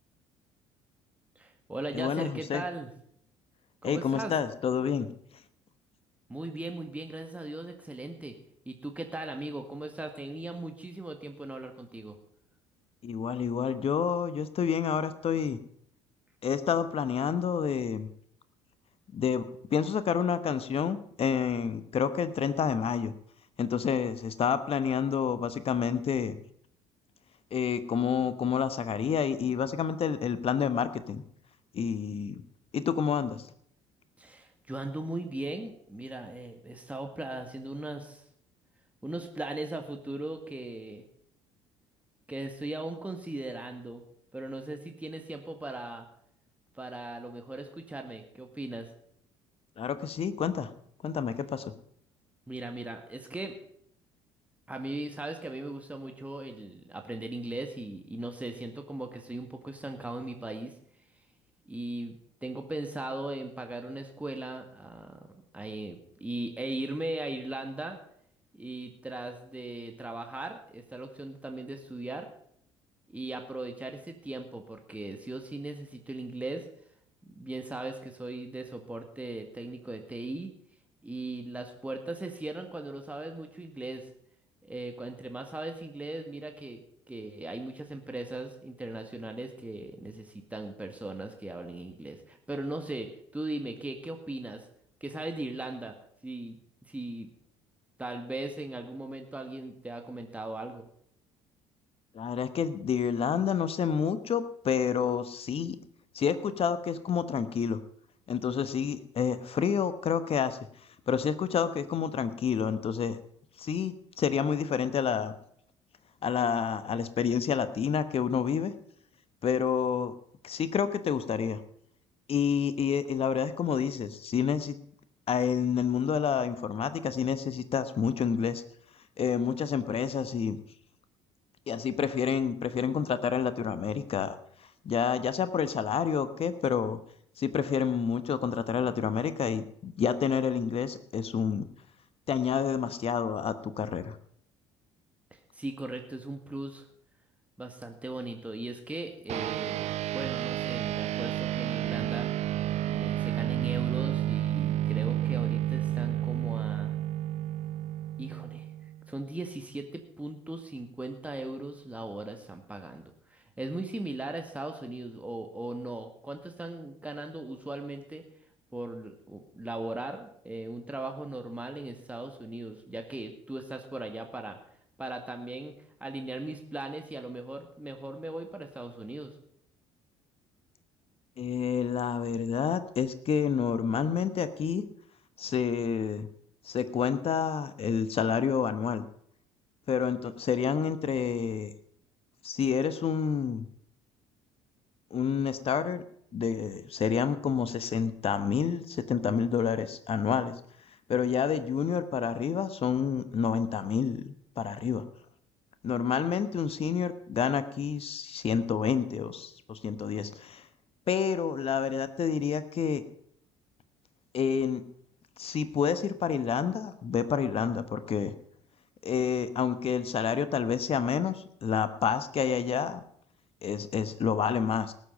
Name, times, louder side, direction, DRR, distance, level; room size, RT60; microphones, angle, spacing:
voice 1, 1.4-2.9 3.8-4.3 6.3-8.3 8.7-12.2 34.2-38.2 39.0-41.0 42.3-44.0 44.3-46.1 46.7-48.9 52.5-53.6 54.7-60.7 61.7-65.3 65.5-68.0 68.5-72.3 73.1-76.7 77.2-80.5 81.0-84.1 84.6-86.8 87.1-94.7 95.0-95.9 96.2-97.3 98.0-100.9 145.3-146.9 147.6-149.8 150.1-152.3 152.9-157.0 158.2-158.7 159.1-163.0 163.3-168.2 168.7-174.6 175.0-175.7 176.0-179.4, right 2 dB, 10° right, 4 dB, 1.9 m, -38 dB
voice 2, 1.9-2.6 3.8-5.1 13.0-15.6 16.4-18.1 19.1-19.4 19.7-23.1 23.6-26.4 27.5-31.2 31.7-32.4 32.7-33.5 49.8-50.7 51.0-51.7 102.1-105.8 106.1-107.8 108.3-110.6 111.1-113.2 113.6-115.3 116.2-118.7 119.4-120.1 120.4-121.6 122.3-124.8 125.3-128.6 129.2-130.6 131.7-134.4 134.8-137.0 137.4-141.7 142.3-144.2 181.4-184.8 185.4-186.3 186.6-189.0 189.9-191.7 192.4-193.7 195.1-196.0 196.3-200.5 201.1-205.0 205.8-210.7 211.1-213.0 214.3-214.8 215.4-218.3 219.0-223.0 223.6-224.9, left 7 dB, 40° left, 13 dB, 1.2 m, -29 dB
sound 1, 149.3-159.0, right 13 dB, 50° right, 0.5 m, -31 dB
18.5 x 7.4 x 5.3 m, 0.67 s
figure-of-eight pair, 55°, 15 cm